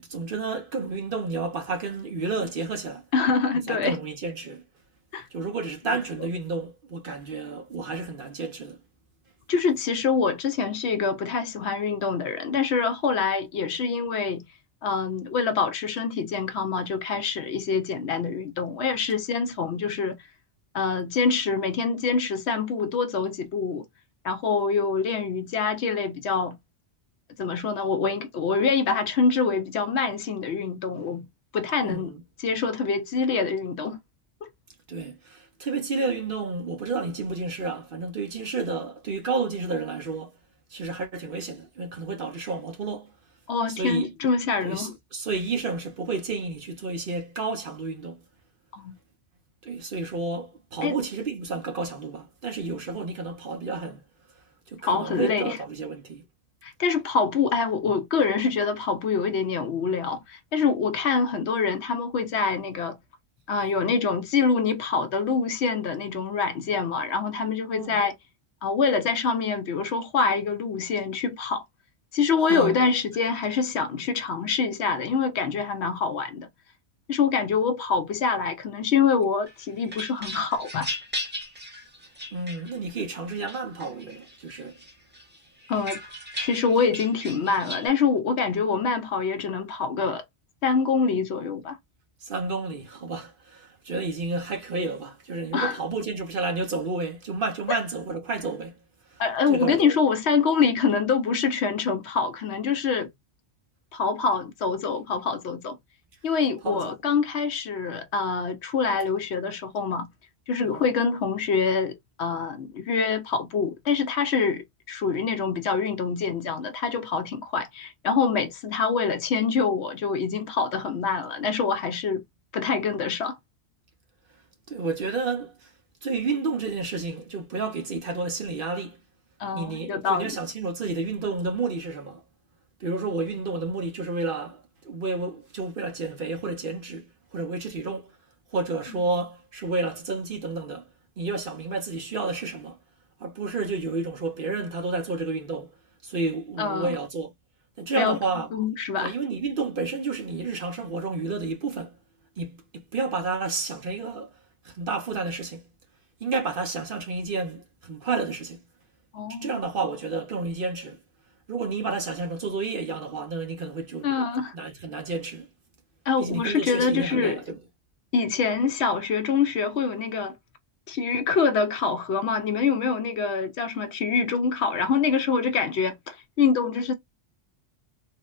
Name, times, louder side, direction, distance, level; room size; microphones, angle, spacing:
voice 1, 0.0-3.0 3.7-4.6 5.3-8.8 31.8-32.2 34.9-40.3 40.7-43.1 43.7-44.1 44.6-48.2 49.6-54.0 54.7-56.2 67.7-68.0 72.5-72.8 82.3-84.7 92.2-98.7 99.5-99.8 106.6-106.9 110.6-110.8 124.7-125.7 126.0-129.0 129.5-132.2 132.8-137.0 137.3-138.1 138.5-140.9 141.2-142.8 143.2-145.7 146.0-147.3 147.8-148.5 149.0-151.9 152.4-154.3 154.6-155.6 156.2-158.6 159.3-161.0 161.5-164.1 164.5-165.5 166.2-167.6, right 3 dB, 50° right, 0.9 m, -30 dB
voice 2, 3.1-4.0 5.1-5.3 9.5-14.5 14.8-20.2 20.7-23.9 24.2-26.6 27.4-31.3 31.5-32.1 32.4-34.0 34.4-34.5 43.5-45.0 48.7-48.9 50.8-51.0 54.9-55.6 56.6-63.0 63.5-68.1 68.6-71.6 72.1-76.5 77.1-80.9 85.7-86.0 86.3-90.2 90.6-91.8 95.5-95.8 97.7-97.8 99.2-103.1 103.9-105.8 106.2-110.1 110.5-122.2 122.5-123.4 129.4-130.3 146.6-147.0 148.0-148.2 148.5-149.1 159.1-159.5 164.0-164.5 166.1-167.4 168.1-170.4 170.9-176.9, left 5 dB, 70° left, 0.8 m, -25 dB
sound 1, 79.5-83.0 83.5-84.4 84.8-87.9, left 1 dB, 10° right, 0.9 m, -37 dB
3.5 x 2.1 x 2.3 m
omnidirectional pair, 1.2 m